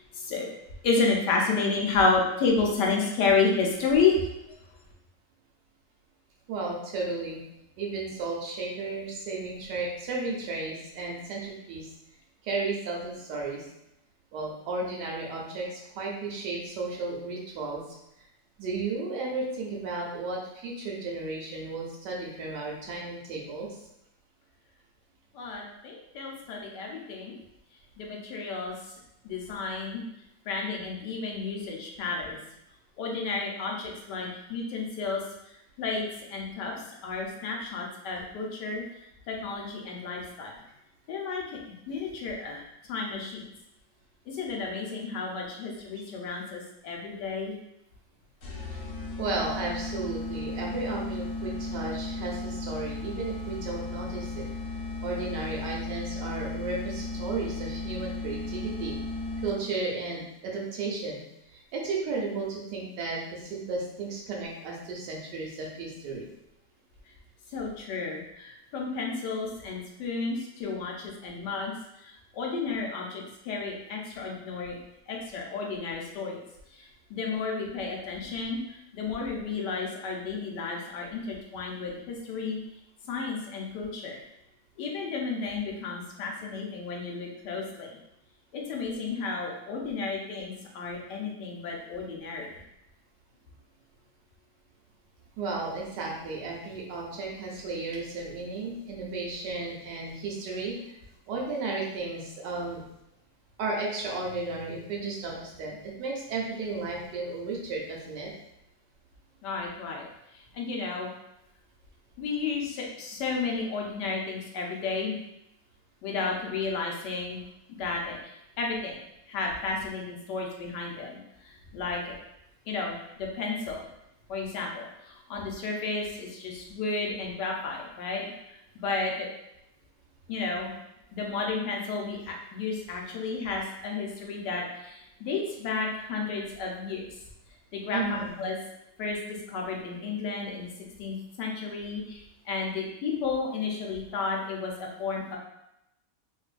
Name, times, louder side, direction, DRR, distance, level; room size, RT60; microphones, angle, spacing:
voice 1, 0.8-4.2 25.4-27.4 28.0-28.8 29.3-30.0 30.5-32.4 33.0-35.2 35.8-36.1 36.3-36.7 37.0-38.8 39.3-40.5 41.1-41.4 41.9-42.6 42.9-43.4 44.4-47.5 67.5-71.7 72.4-74.7 75.1-76.4 77.1-78.6 78.9-82.6 83.1-84.1 84.8-87.9 88.7-92.4 109.4-110.0 110.6-111.1 112.2-115.1 116.0-117.4 117.8-118.1 118.6-118.9 119.3-121.2 121.7-122.0 122.7-123.8 124.3-124.8 125.3-128.2 128.8-129.1 130.3-130.7 131.1-134.6 135.2-137.0 137.7-138.0 138.4-138.6 139.0-139.2 139.5-140.7 141.0-142.0 142.5-145.4, left 4 dB, 85° left, 0 dB, 1.3 m, -31 dB
voice 2, 6.5-7.4 7.8-11.9 12.4-13.7 14.3-17.8 18.6-23.7 38.2-38.3 48.7-48.8 49.2-54.5 55.0-59.0 59.4-61.2 61.5-66.3 95.4-101.0 101.3-102.8 103.6-108.3 137.9-138.4, right 3 dB, 85° right, -2 dB, 1.3 m, -34 dB
sound 1, 48.4-59.8, left 2 dB, 55° left, 1.0 m, -35 dB
3.7 x 2.6 x 2.4 m, 0.83 s
omnidirectional pair, 1.8 m